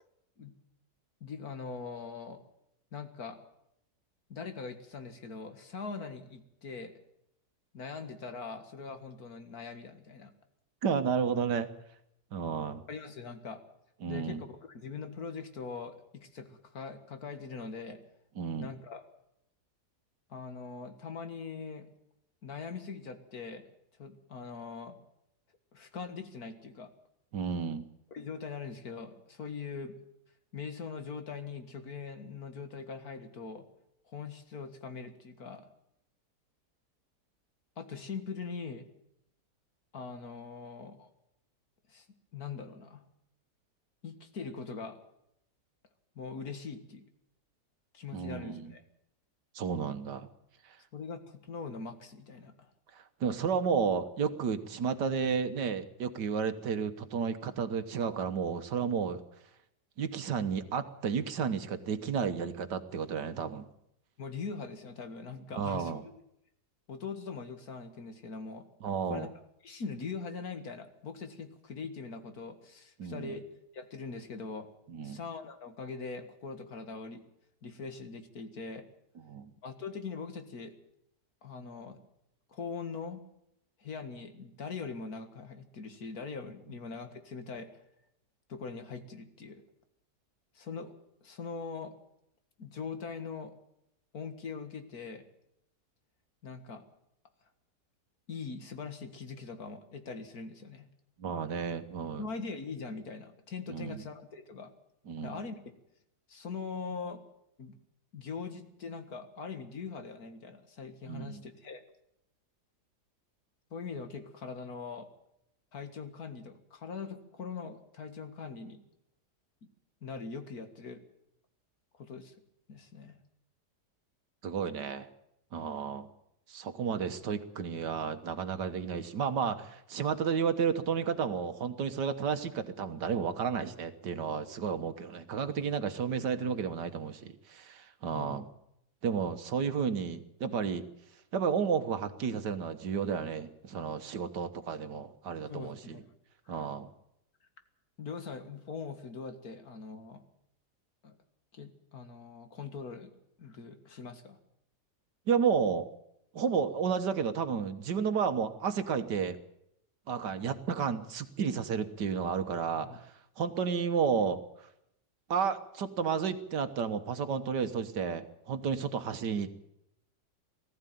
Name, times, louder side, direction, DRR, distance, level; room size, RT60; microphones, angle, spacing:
voice 1, 1.2-2.4 2.9-3.4 4.3-7.0 7.7-10.3 12.9-13.6 14.1-18.0 18.6-19.0 20.3-21.9 22.4-23.6 24.0-25.0 25.7-26.9 28.1-30.0 30.5-33.7 34.1-35.7 37.8-38.9 39.9-41.1 41.9-42.1 42.3-43.0 44.0-45.0 46.2-47.0 47.9-48.8 50.9-52.7 64.2-66.1 66.9-68.7 69.1-69.3 69.6-74.7 75.0-77.2 77.6-78.9 79.6-80.7 81.4-82.0 82.5-83.2 83.8-87.7 88.5-89.6 90.6-90.9 91.2-91.9 92.6-93.5 94.1-95.2 96.4-96.8 98.3-100.9 102.2-104.7 105.2-105.6 106.3-107.2 107.6-107.8 108.1-111.8 113.7-115.1 115.7-118.8 120.0-121.0 122.0-122.3 122.7-123.2 138.1-138.5 145.5-146.1 146.5-146.7 148.0-150.2 151.0-151.1 151.5-153.1 153.4-154.4 162.8-163.0, left 5 dB, 65° left, 8 dB, 2.2 m, -42 dB
voice 2, 10.8-11.7 12.3-12.8 14.0-14.4 18.4-18.7 27.3-27.9 48.1-48.7 49.6-50.3 53.0-59.2 60.0-63.7 65.5-66.0 68.8-69.3 73.0-73.4 74.9-75.2 79.3-79.5 101.2-102.3 103.7-104.0 105.1-105.4 111.1-111.4 124.4-125.1 125.5-126.1 126.5-138.5 139.0-140.8 141.3-146.0 146.5-146.9 155.3-155.9 156.3-159.4 160.1-164.4 165.3-169.5, right 6 dB, 90° right, 10 dB, 1.9 m, -32 dB
19.5 x 14.5 x 9.3 m, 0.79 s
omnidirectional pair, 1.8 m